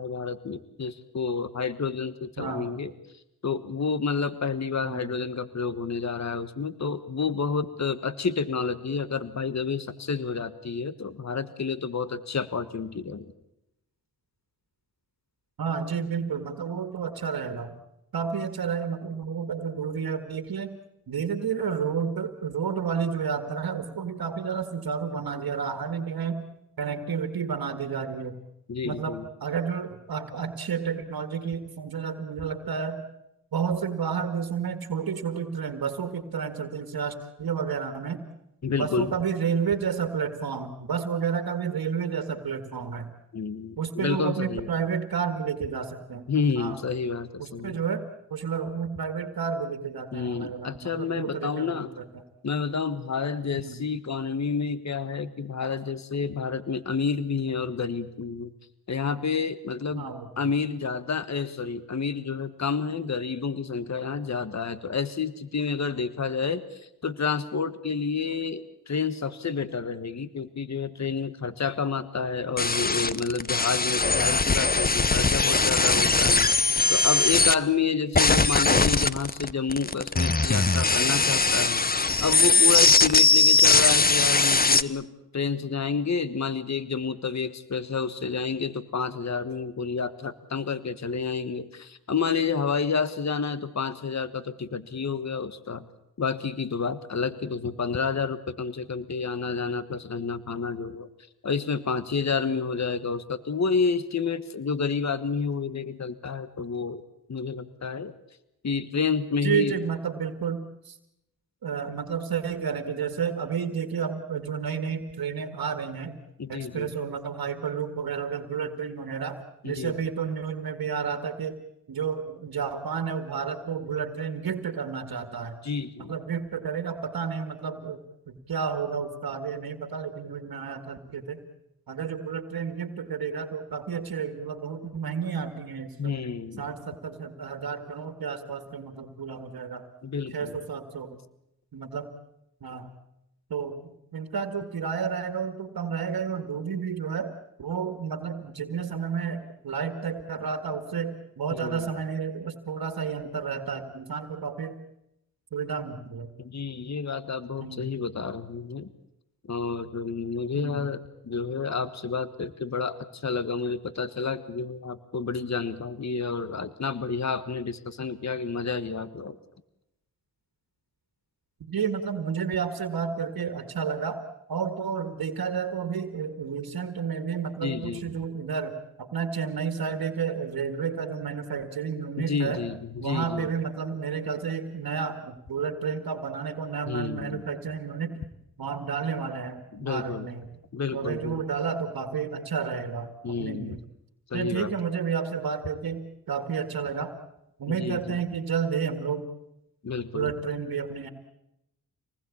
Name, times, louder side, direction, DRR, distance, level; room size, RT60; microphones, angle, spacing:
voice 1, 0.0-2.9 3.4-13.3 28.7-29.2 38.6-39.1 43.3-44.7 46.3-47.8 50.1-51.9 52.4-58.5 58.9-60.1 60.4-85.1 85.3-95.8 96.2-101.1 101.4-107.0 107.3-108.1 108.6-109.7 116.4-116.9 119.6-119.9 125.6-126.1 136.0-136.7 140.0-140.5 151.5-151.9 156.4-158.9 159.5-169.4 177.6-178.1 182.2-183.5 186.9-187.4 189.7-190.3 190.7-191.4 193.2-193.8 194.3-194.7 197.7-198.2 199.8-200.3, left 5 dB, 45° left, 14 dB, 1.5 m, -29 dB
voice 2, 2.4-2.7 4.8-5.0 15.6-17.8 18.1-20.8 21.1-26.4 26.8-28.4 28.8-33.0 33.5-38.2 38.7-43.1 43.8-46.3 46.6-46.8 47.4-48.0 48.3-52.0 53.5-53.8 59.9-60.3 109.4-111.0 111.6-116.2 116.5-119.4 119.6-121.6 121.9-125.6 126.1-128.0 128.3-131.4 131.9-136.1 136.6-139.8 140.3-141.2 141.7-142.1 142.6-142.9 143.5-143.8 144.1-147.3 147.6-154.8 155.5-156.3 157.6-157.9 160.5-160.9 171.7-174.2 174.5-182.6 183.0-188.2 188.6-190.5 190.9-193.8 194.3-197.1 197.6-199.3 200.1-201.1, right 6 dB, 75° right, 9 dB, 1.9 m, -31 dB
sound 1, 72.6-77.5 78.1-84.8, left 3 dB, 25° left, 1.0 m, -21 dB
26.5 x 20.0 x 8.5 m, 0.85 s
cardioid pair, 65°, 36 cm